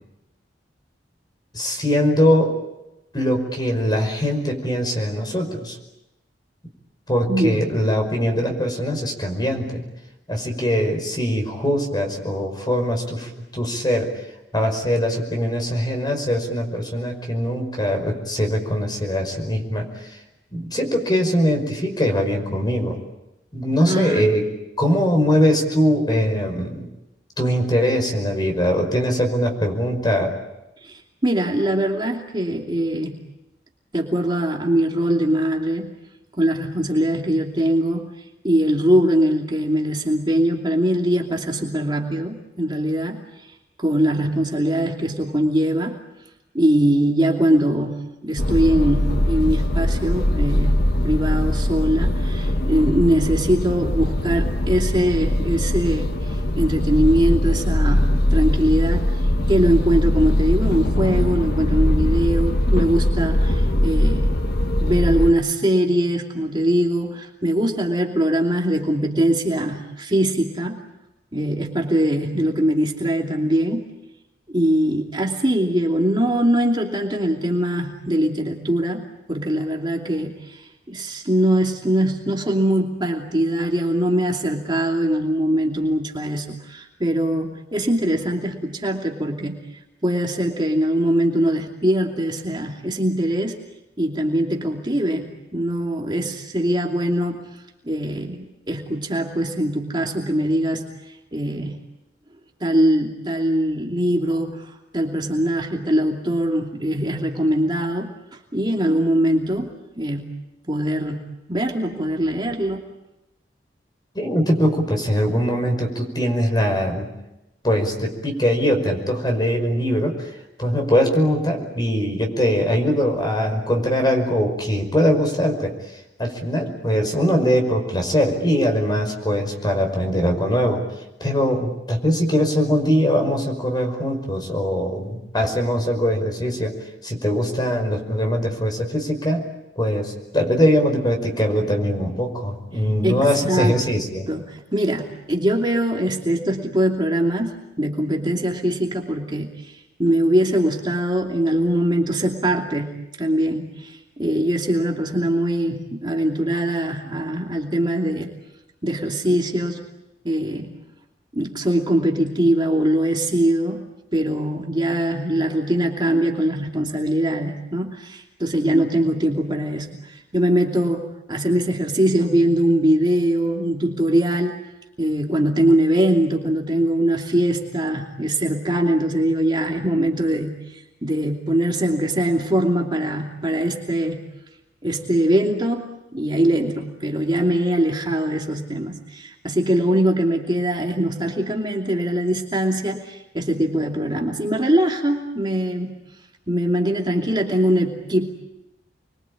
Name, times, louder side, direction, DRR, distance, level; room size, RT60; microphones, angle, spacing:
voice 1, 1.5-2.5 3.1-5.8 7.1-9.9 10.3-14.1 14.5-19.9 20.5-23.0 23.5-24.4 24.8-26.9 27.4-30.4 114.2-117.1 117.6-120.3 120.6-125.7 126.2-130.8 131.2-136.7 137.0-139.4 139.8-144.3, equal, 25° left, 4 dB, 5.4 m, -21 dB
voice 2, 7.3-7.6 23.8-24.3 30.8-33.2 33.9-35.9 36.4-38.1 38.4-43.2 43.8-46.0 46.5-50.8 51.0-59.2 59.5-64.3 64.8-70.8 71.3-73.9 74.5-89.6 90.0-93.6 94.0-97.5 97.8-100.9 101.3-101.8 102.6-104.7 104.9-108.1 108.5-110.3 110.7-112.8 143.0-143.8 144.3-152.9 153.2-158.3 158.8-159.8 160.2-160.7 161.3-174.6 175.0-184.2 184.8-195.9 196.5-198.3, right 1 dB, 25° right, 0 dB, 2.8 m, -22 dB
sound 1, 48.4-65.3, left 1 dB, 60° left, 1.6 m, -21 dB
30.0 x 23.0 x 8.7 m, 0.92 s
head